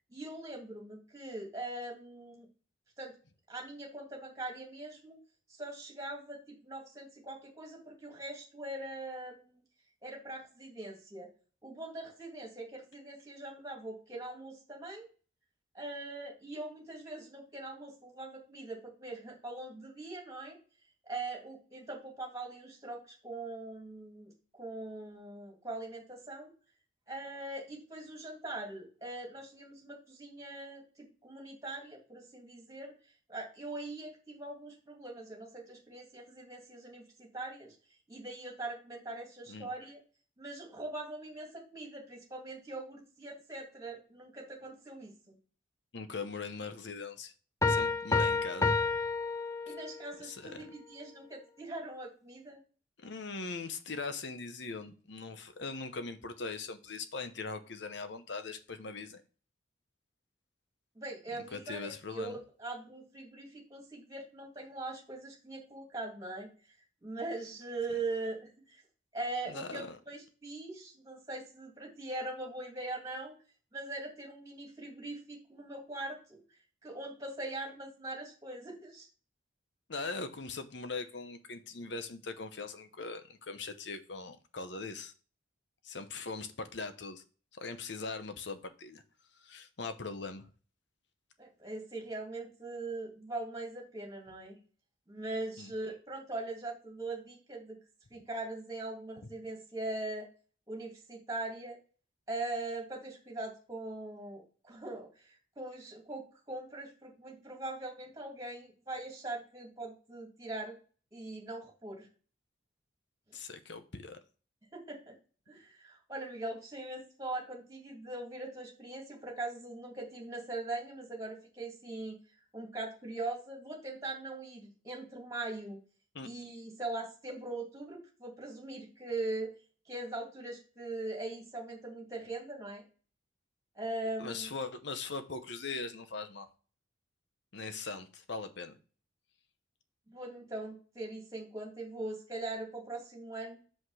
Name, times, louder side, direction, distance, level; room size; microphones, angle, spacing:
voice 1, 0.1-2.5 3.0-3.1 3.5-5.2 5.5-9.6 10.0-11.3 11.6-15.1 15.7-20.6 21.0-24.3 24.6-26.5 27.1-32.9 33.3-37.7 38.1-40.0 40.4-45.4 49.6-52.6 60.9-66.5 67.0-68.8 69.1-73.3 73.7-76.4 76.8-79.1 91.4-94.6 95.1-97.8 98.1-100.3 100.7-101.8 102.3-110.8 111.1-112.1 114.7-115.2 115.5-122.2 122.5-125.8 126.2-129.5 129.9-132.8 133.8-134.5 140.1-143.6, right 2 dB, 15° right, 2.3 m, -41 dB
voice 2, 45.9-47.3 47.7-48.8 50.2-50.6 53.0-59.2 61.3-62.4 69.5-70.0 79.9-85.1 85.8-87.2 87.5-89.0 89.4-90.5 95.6-95.7 113.3-114.2 126.1-126.3 134.2-136.5 137.5-138.8, left 4 dB, 60° left, 0.9 m, -41 dB
sound 1, 47.6-50.1, left 4 dB, 15° left, 0.5 m, -30 dB
5.8 x 5.2 x 4.8 m
head